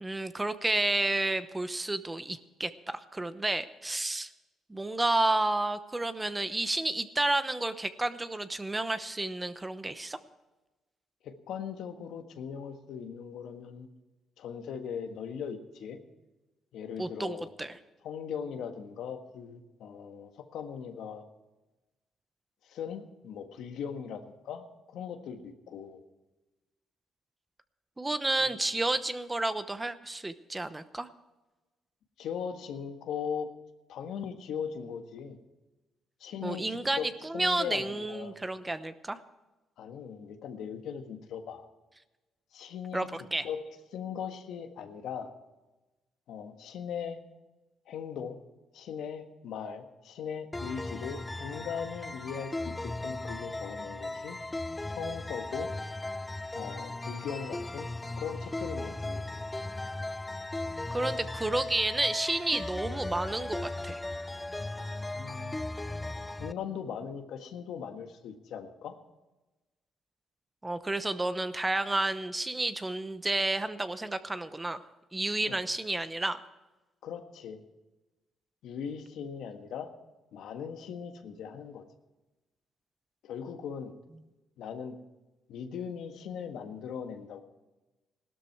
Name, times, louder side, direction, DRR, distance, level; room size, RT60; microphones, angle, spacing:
voice 1, 0.0-4.3 4.7-10.2 17.0-17.7 28.0-31.1 36.4-39.2 42.9-43.5 60.9-64.0 70.6-74.8 75.1-76.4, right 2 dB, 15° right, 12 dB, 0.9 m, -31 dB
voice 2, 11.2-13.9 14.4-16.0 16.7-17.5 18.0-21.2 22.6-24.6 24.9-26.0 28.4-28.5 32.2-33.5 33.9-35.4 36.2-37.1 37.3-38.4 39.8-41.7 42.5-43.1 43.4-43.6 43.9-45.3 46.3-47.2 47.9-48.4 48.7-54.4 54.9-55.7 56.5-57.9 58.2-59.3 65.1-65.6 66.4-69.0 75.4-75.6 77.0-77.6 78.6-79.9 80.3-81.8 83.2-83.9 84.6-85.0 85.5-87.4, left 7 dB, 80° left, 6 dB, 1.5 m, -39 dB
sound 1, 50.5-66.5, left 2 dB, 15° left, 0.4 m, -37 dB
17.0 x 12.5 x 4.6 m, 1.1 s
cardioid pair, 90°, 0 cm